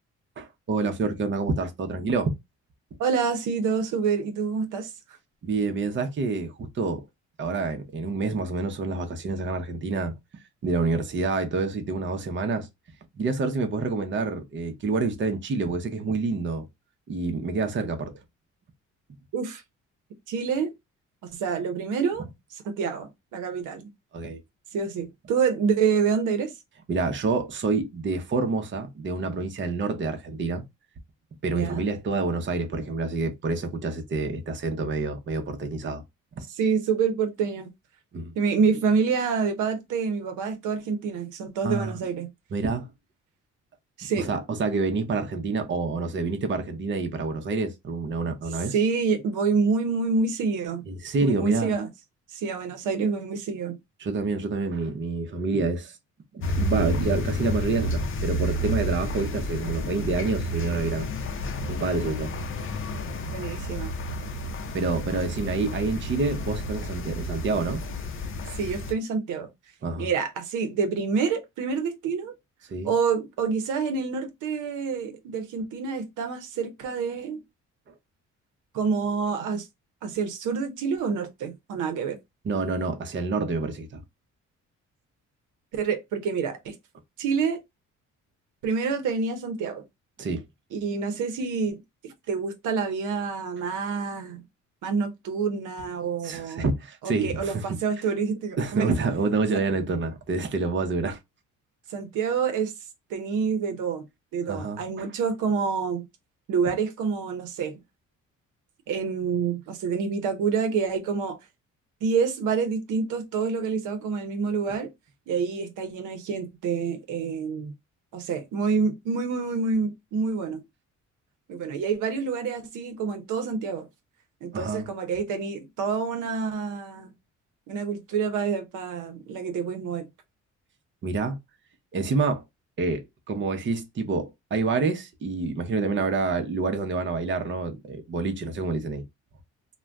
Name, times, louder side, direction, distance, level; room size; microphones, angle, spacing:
voice 1, 0.4-2.3 5.4-7.0 7.4-10.1 10.6-12.7 13.2-16.7 17.1-18.1 24.1-24.4 26.9-30.6 31.4-36.0 36.4-36.5 38.1-38.3 41.6-42.0 42.5-42.9 44.2-48.7 50.9-51.7 54.0-56.0 56.3-61.1 61.7-62.3 64.7-67.8 69.8-70.1 72.7-72.9 82.4-84.0 90.2-90.4 96.2-97.7 98.6-101.2 104.5-105.1 124.5-124.9 131.0-131.4 131.9-132.4 132.8-139.0, right 3 dB, 40° right, 0.7 m, -27 dB
voice 2, 3.0-4.9 19.3-19.6 20.3-20.7 21.2-22.3 22.5-23.9 24.7-26.5 31.5-31.9 36.5-37.7 38.4-42.3 44.0-44.3 48.7-50.8 51.2-51.9 52.3-53.8 63.3-63.9 68.5-69.5 70.0-72.3 72.8-77.4 78.7-79.7 80.0-82.2 85.7-86.7 87.2-87.6 88.6-89.8 90.7-94.4 94.8-96.7 97.0-98.9 99.5-99.6 101.9-102.7 103.1-104.1 104.3-106.1 106.5-107.8 108.9-111.4 112.0-114.9 115.3-117.7 118.1-120.6 121.5-123.9 124.4-127.1 127.7-130.1, right 5 dB, 85° right, 0.7 m, -27 dB
sound 1, 56.4-68.9, equal, 45° left, 0.6 m, -30 dB
2.5 x 2.2 x 3.3 m
cardioid pair, 90°, 30 cm